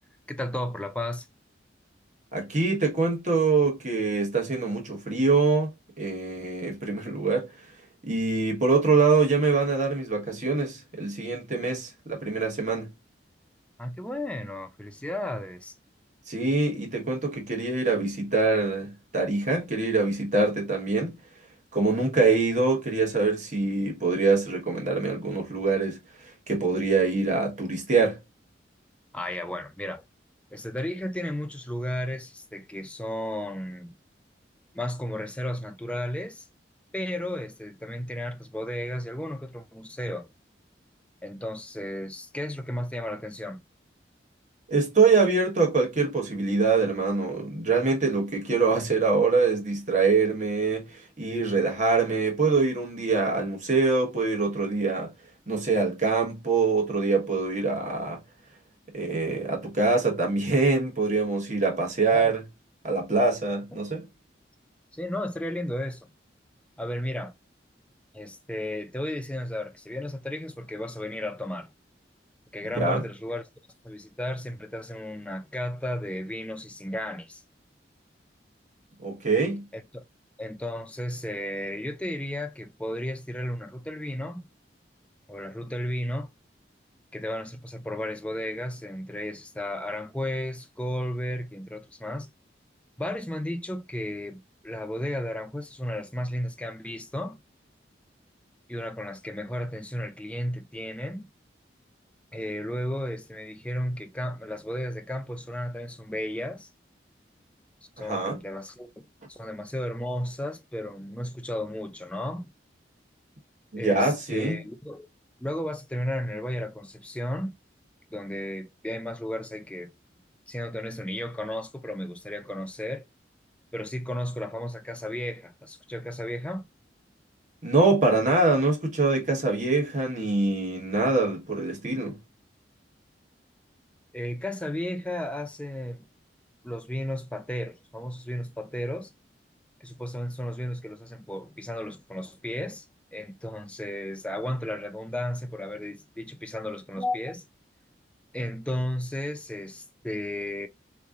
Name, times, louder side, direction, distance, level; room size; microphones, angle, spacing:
voice 1, 0.3-1.3 13.8-15.7 29.1-30.0 30.5-33.9 34.7-36.5 36.9-40.3 41.2-43.6 62.1-62.3 64.9-66.1 66.8-67.3 68.1-71.7 72.5-73.4 73.8-77.4 79.7-80.0 80.4-84.4 85.3-86.3 87.1-92.3 93.0-97.4 98.7-101.3 102.3-106.7 108.0-112.5 113.7-115.1 115.4-117.5 118.1-119.9 120.5-123.1 123.7-126.7 134.1-136.0 136.6-139.1 139.8-142.9 143.1-147.4 148.3-150.7, left 1 dB, 5° left, 0.4 m, -33 dB
voice 2, 2.3-5.7 6.0-7.5 8.0-12.9 16.3-21.2 21.7-26.0 26.5-28.2 44.7-55.1 55.5-58.2 58.9-62.4 62.8-64.1 72.7-73.0 79.0-79.6 108.0-108.4 113.7-114.6 127.6-132.2, right 3 dB, 45° right, 1.2 m, -24 dB
3.7 x 3.0 x 2.4 m
head